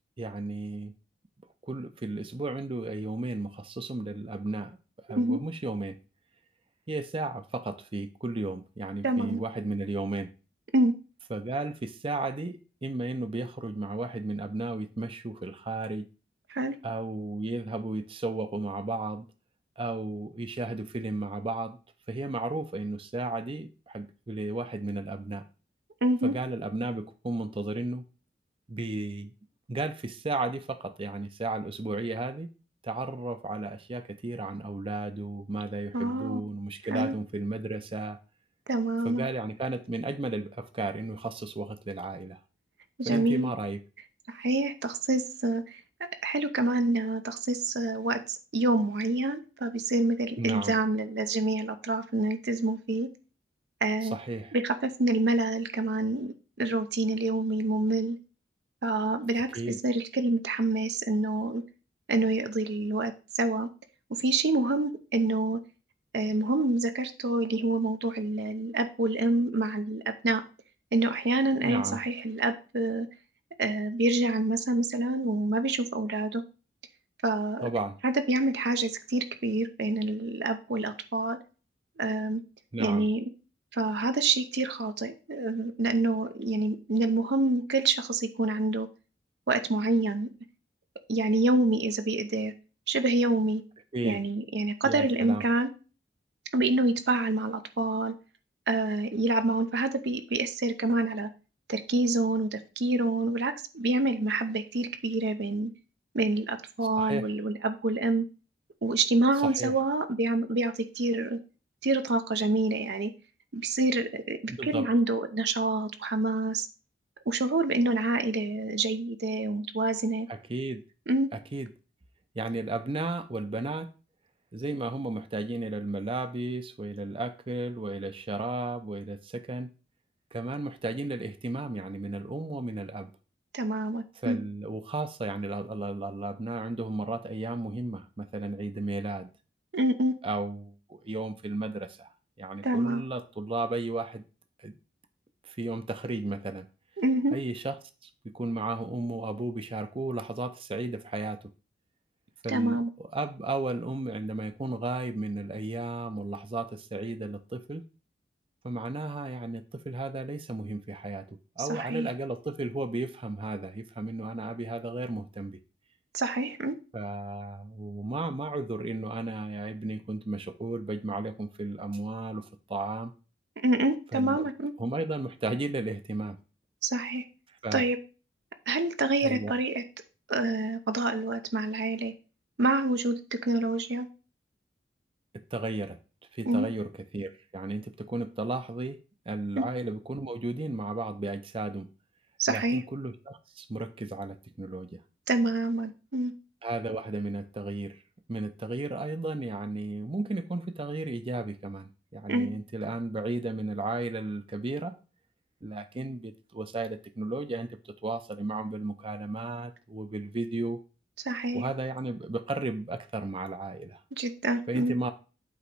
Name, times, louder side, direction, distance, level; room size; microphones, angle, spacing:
voice 1, 0.2-0.9 1.6-4.8 5.1-6.0 6.9-10.3 11.3-16.1 16.8-19.3 19.8-21.8 22.1-25.4 26.2-28.0 28.7-29.3 29.7-32.5 32.8-38.2 39.0-42.4 43.1-43.8 50.4-50.8 54.0-54.5 59.5-59.8 71.6-72.0 77.6-78.0 82.7-83.1 93.9-94.2 94.8-95.4 107.0-107.3 109.4-109.7 114.5-114.9 120.3-120.8 121.3-121.7 122.3-123.9 124.5-129.7 130.3-133.1 134.2-139.3 140.2-142.1 142.4-144.2 144.6-144.8 145.4-146.7 147.3-147.7 148.0-151.5 152.4-157.8 158.6-165.6 166.9-173.1 174.1-174.5 174.8-176.4 177.6-177.8 179.2-179.5 185.3-186.0 186.3-191.9 192.5-195.0 196.6-198.0 198.3-205.0 205.6-210.8 211.5-214.0 214.7-215.1, right 2 dB, 30° right, 0.5 m, -34 dB
voice 2, 9.0-9.4 10.7-10.9 16.5-16.8 26.0-26.3 35.9-36.4 36.9-37.1 38.7-39.2 43.0-43.5 44.3-45.8 46.2-53.1 53.8-54.2 54.5-58.2 58.8-59.5 59.8-61.6 62.1-63.7 64.2-65.6 66.1-70.4 70.9-73.1 73.6-76.4 77.2-77.7 78.0-81.4 82.0-82.4 82.8-83.2 83.7-88.9 89.5-90.3 91.1-92.5 92.9-93.6 94.0-95.7 96.5-98.1 98.7-101.3 101.7-105.7 106.1-108.2 108.8-111.4 111.8-113.1 113.5-116.7 117.3-120.3 121.1-121.3 133.5-134.4 139.7-140.1 142.6-143.0 147.0-147.4 152.5-152.9 161.6-162.1 166.1-166.8 173.6-174.7 176.8-177.2 177.7-178.0 178.7-179.8 180.3-182.1 182.6-184.1 186.4-186.7 189.6-189.7 192.4-192.8 195.3-196.3 202.3-202.5 211.3-211.7 214.2-215.0, right 2 dB, 70° right, 0.7 m, -27 dB
8.3 x 3.0 x 6.0 m
head